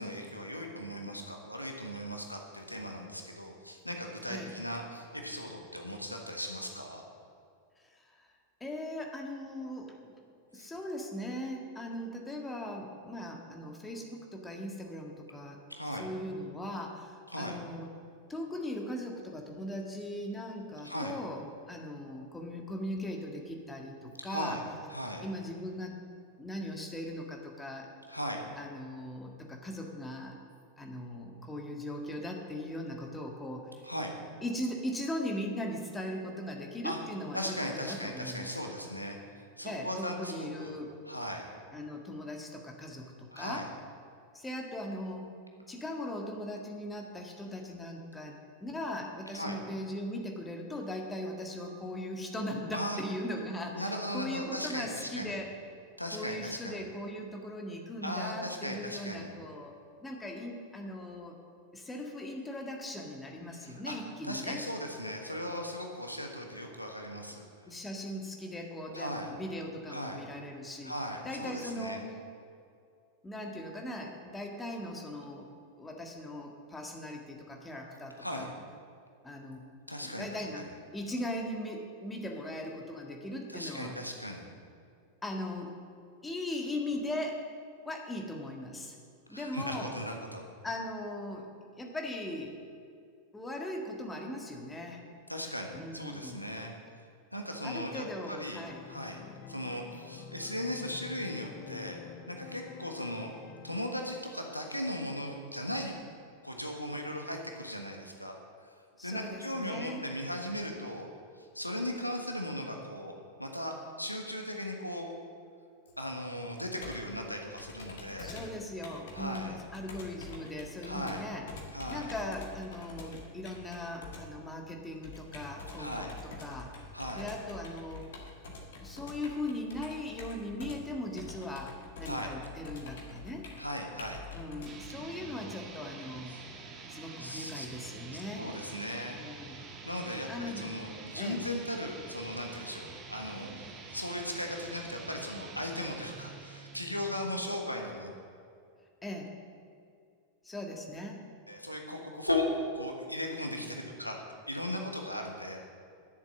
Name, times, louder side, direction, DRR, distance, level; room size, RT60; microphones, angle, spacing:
voice 1, 0.0-7.0 15.7-16.1 17.3-17.6 20.8-21.1 24.2-24.6 24.9-25.2 28.1-28.4 33.8-34.1 36.8-37.0 37.3-40.8 41.1-41.5 43.3-43.7 49.3-49.6 52.7-53.0 53.7-55.3 56.0-56.8 58.0-59.3 63.6-64.0 64.2-67.7 68.9-69.3 69.9-70.2 70.8-72.0 78.2-78.5 79.9-80.7 83.5-84.5 89.3-90.4 95.3-96.7 97.3-99.2 99.5-102.0 102.3-103.3 103.6-105.9 106.4-108.4 108.6-108.7 109.0-111.1 111.4-113.1 113.4-115.2 116.0-118.3 119.1-119.6 120.8-121.2 121.7-122.1 125.8-126.1 126.9-127.3 132.0-132.3 133.6-134.2 136.3-136.5 137.2-137.7 138.1-139.2 139.8-148.1 151.5-155.7, left 1 dB, 90° left, 2 dB, 1.3 m, -37 dB
voice 2, 8.6-15.6 16.0-17.9 18.3-24.6 25.2-26.0 26.4-27.9 28.6-30.4 30.8-33.7 34.4-38.8 39.6-40.9 41.7-43.7 44.3-45.3 45.5-55.5 56.1-59.7 60.0-61.4 61.7-64.7 67.7-71.0 71.2-72.0 73.2-75.5 75.8-78.5 79.2-79.6 80.0-84.0 85.2-85.7 86.2-87.4 87.8-88.9 89.3-89.9 90.6-91.5 91.8-92.6 93.3-95.0 95.7-96.4 97.6-98.8 109.0-110.0 118.2-121.4 121.9-126.7 127.1-128.1 128.8-133.5 134.3-136.4 136.9-138.5 139.1-139.6 140.3-140.7 141.2-141.4 149.0-149.3 150.4-151.2, left 1 dB, 10° left, 1 dB, 1.7 m, -39 dB
Organ, 98.7-104.4, left 10 dB, 40° left, 0.6 m, -49 dB
Computer keyboard, 115.9-134.7, left 3 dB, 60° left, 1.9 m, -47 dB
sound 1, 134.7-147.5, right 4 dB, 30° right, 1.4 m, -47 dB
11.5 x 7.2 x 7.6 m, 2.4 s
figure-of-eight pair, 90°, 0 cm